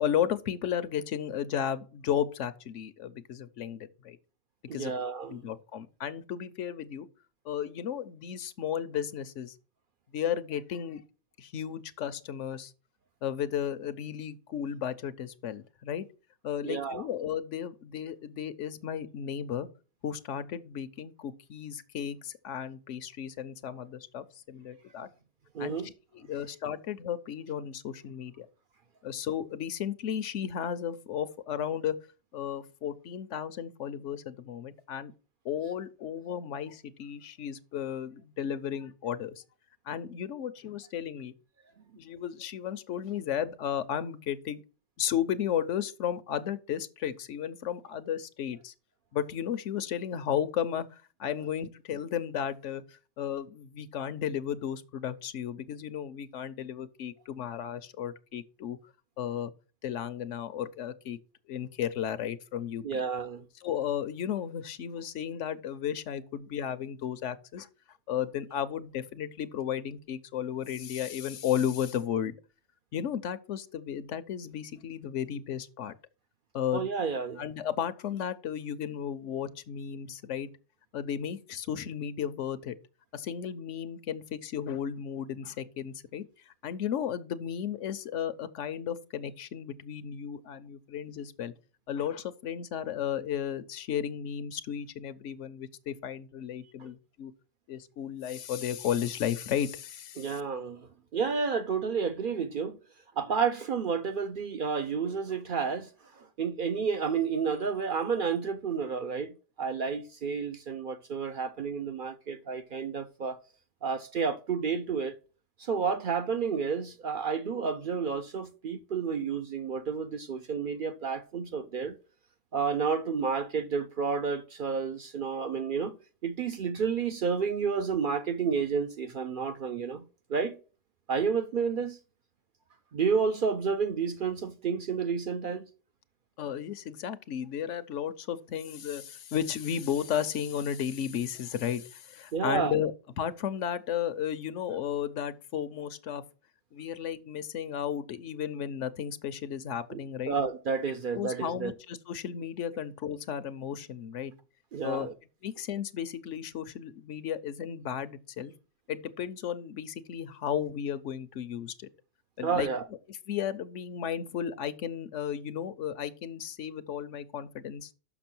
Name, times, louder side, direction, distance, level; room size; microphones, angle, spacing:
voice 1, 0.0-4.2 4.7-4.9 5.3-7.1 7.4-9.5 10.1-11.0 11.4-12.7 13.2-16.0 16.4-19.7 20.0-25.1 25.6-25.8 26.1-28.5 29.0-31.9 32.3-35.1 35.4-39.4 39.9-41.3 42.0-44.6 45.0-48.7 49.1-52.8 53.2-58.8 59.2-59.5 59.8-61.2 61.5-63.0 63.6-67.7 68.1-72.3 72.9-75.9 76.5-76.9 77.4-80.5 80.9-82.7 83.1-91.5 91.9-97.3 97.7-100.3 136.4-146.2 146.7-150.4 151.1-154.3 154.8-155.1 155.4-158.5 158.9-161.9 162.4-162.7 163.1-167.9, left 9 dB, 75° left, 1.0 m, -34 dB
voice 2, 4.7-5.4 16.6-17.1 25.5-25.9 62.8-63.4 76.7-77.4 96.8-96.9 100.2-102.8 103.2-113.4 113.8-115.1 115.6-121.9 122.5-130.6 131.1-132.0 132.9-135.7 142.3-142.8 149.9-150.0 150.3-151.7 154.7-155.1 162.4-162.9, right 5 dB, 55° right, 0.6 m, -31 dB
6.1 x 6.1 x 6.0 m
omnidirectional pair, 1.3 m